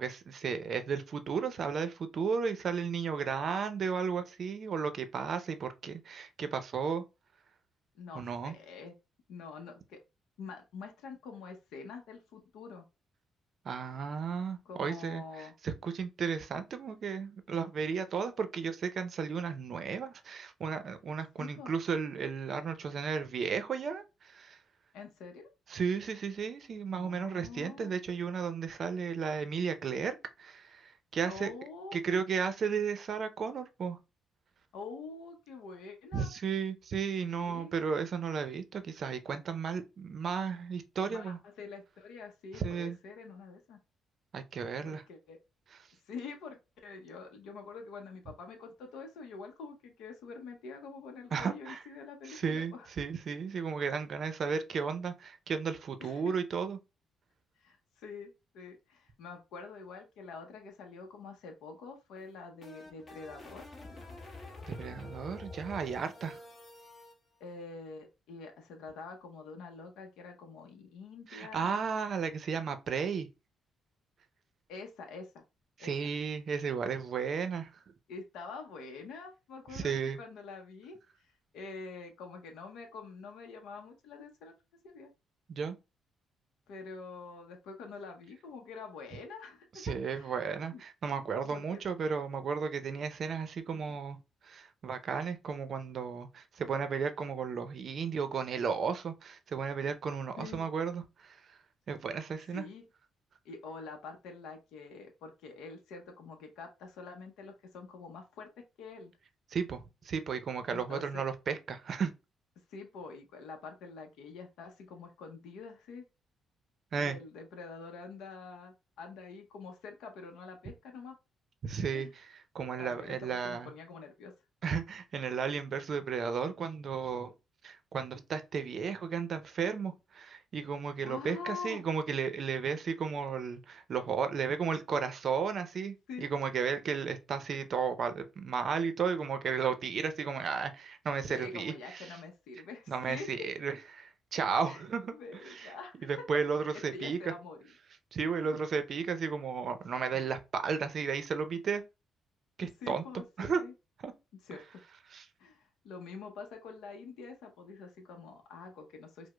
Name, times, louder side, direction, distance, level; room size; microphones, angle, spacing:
voice 1, 0.0-7.0 8.1-8.5 13.6-24.6 25.7-31.5 31.9-34.0 36.1-41.4 42.5-43.0 44.3-45.0 51.3-51.8 52.2-56.8 64.7-66.4 71.3-73.3 75.8-77.7 79.7-80.2 85.5-85.8 89.8-94.2 94.4-101.6 101.9-102.6 109.5-112.1 116.9-117.2 121.6-123.7 124.6-127.3 127.6-136.0 136.2-142.2 142.9-145.1 145.4-145.7 146.0-147.2 148.1-151.8 152.6-153.0 153.4-153.6 154.0-154.1 155.1-155.2, right 6 dB, 55° right, 0.5 m, -34 dB
voice 2, 7.9-8.9 9.3-10.0 10.4-12.8 14.7-15.5 21.4-21.8 24.9-25.5 26.9-28.0 31.2-32.0 34.7-36.3 37.2-37.7 41.0-43.8 44.8-45.4 46.0-52.9 56.0-56.2 57.6-63.7 67.4-71.8 74.7-75.4 75.8-75.9 78.1-84.5 84.8-85.1 86.7-90.4 90.7-90.8 91.4-91.8 93.7-94.0 100.4-100.7 102.5-102.8 103.4-109.1 110.7-111.3 112.7-116.1 117.0-121.1 121.9-122.1 122.8-124.3 131.0-131.8 136.1-136.2 141.3-143.5 144.4-144.8 145.1-146.1 146.7-147.6 148.2-148.6 152.6-153.7 154.4-154.8 155.4-159.3, left 4 dB, 85° left, 0.6 m, -46 dB
future organ, 62.2-67.1, left 2 dB, 35° left, 1.0 m, -48 dB
4.8 x 2.0 x 2.2 m
cardioid pair, 90°, 0 cm